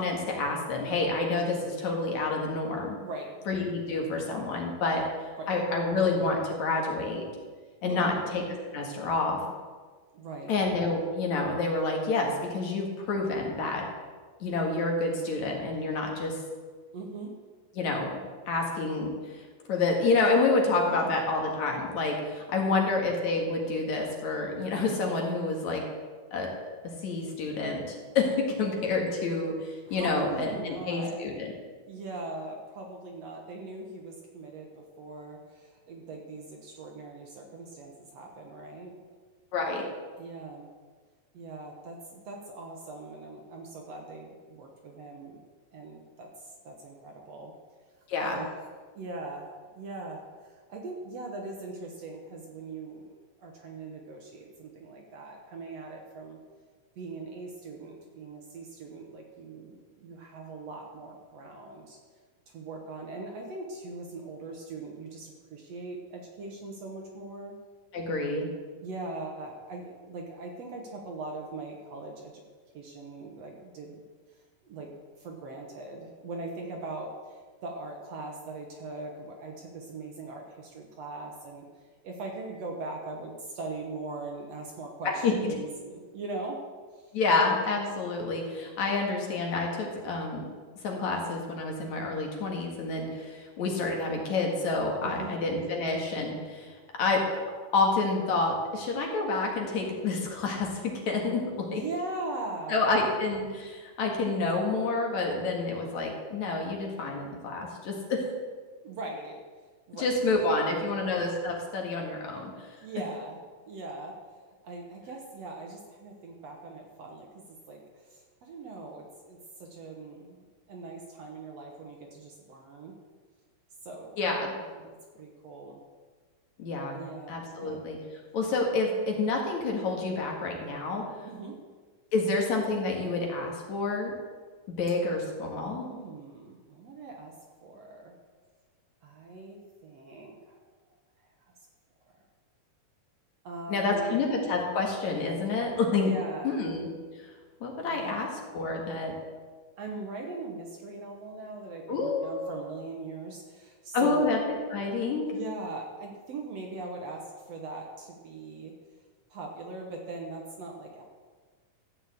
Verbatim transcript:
to ask them, hey, I know this is totally out of the norm right. for you to do for someone, but right. I, I really want to graduate and not take a semester off. Right. And they, you know, they were like, yes, because you've proven that, you know, you're a good student and you're not just, mm-hmm. you know, asking for the, you know, and we would talk about that all the time. Like, I wonder if they would do this for, you know, someone who was like a, a C student compared to, you know, an, an A student. Yeah, probably not. They knew he was committed before, like, these extraordinary circumstances happen, right? Right. Yeah. Yeah, that's that's awesome, and I'm I'm so glad they worked with him, and that's that's incredible. Yeah. Um, yeah. Yeah. I think yeah, that is interesting because when you are trying to negotiate something like that, coming at it from being an A student, being a C student, like you you have a lot more ground to work on. And I think too, as an older student, you just appreciate education so much more. Agree. Yeah, I like I think I took a lot of my college education like did like for granted. When I think about the art class that I took, I took this amazing art history class, and if I could go back, I would study more and ask more questions, you know? Yeah, absolutely. I understand. I took um, some classes when I was in my early twenties, and then we started having kids, so I, I didn't finish, and I often thought, should I go back and take this class again? Like, yeah. So I can, I can know more, but then it was like, no, you did fine in the class. Just right. Just move on. If you want to know this stuff, study on your own. Yeah, yeah. I, I guess, yeah, I just kind of think back on it fondly because it's like, I don't know, it's it's such a, a nice time in your life when you get to just learn. So yeah, it's pretty cool. Yeah, yeah, absolutely. Well, so if, if nothing could hold you back right now, mm-hmm. is there something that you would ask for, big or small? Hmm, what would I ask for? I think I ask for. Um, now, that's kind of a tough question, isn't it? Like, yeah. hmm, what would I ask for that? I'm writing a mystery novel now that I've been working on for a million years. So, oh, that's exciting. Yeah, I think maybe I would ask for that to be popular, but then that's not like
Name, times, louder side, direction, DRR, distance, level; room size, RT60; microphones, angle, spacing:
voice 1, 0.0-3.0 3.5-7.2 7.8-8.4 8.7-9.4 10.5-13.8 14.4-16.4 17.8-18.1 18.5-19.4 19.7-25.8 26.3-26.5 26.8-31.5 39.5-39.9 48.1-48.4 67.9-68.5 85.0-85.5 87.1-90.5 90.8-97.2 97.7-101.8 102.7-108.3 109.9-112.7 124.2-124.5 126.6-127.0 127.3-128.0 128.3-131.0 132.1-134.1 134.8-135.8 143.7-146.1 146.4-146.9 147.6-149.1 151.9-152.5 153.9-154.4 154.7-155.3, left 3 dB, 60° left, 0 dB, 2.9 m, -28 dB
voice 2, 3.0-3.5 5.4-5.5 7.8-8.2 10.1-10.6 16.9-17.3 20.9-21.2 22.7-23.0 29.9-31.2 31.9-38.9 40.2-40.7 41.3-45.4 45.7-47.5 48.2-48.6 49.0-56.4 57.0-62.0 62.5-67.6 68.8-72.4 72.7-74.0 74.3-74.9 75.2-86.6 86.9-87.1 95.0-95.4 101.7-102.9 108.8-109.4 109.9-111.0 112.8-113.4 113.7-114.2 114.6-122.9 123.8-124.2 124.7-125.8 127.0-127.8 131.2-131.6 135.8-137.4 137.6-138.1 139.0-140.7 143.4-144.2 145.9-146.6 147.8-148.5 149.8-154.2 155.3-158.7 159.3-161.0, right 3 dB, 60° right, 1 dB, 2.0 m, -41 dB
13.5 x 5.4 x 8.4 m, 1.5 s
omnidirectional pair, 3.8 m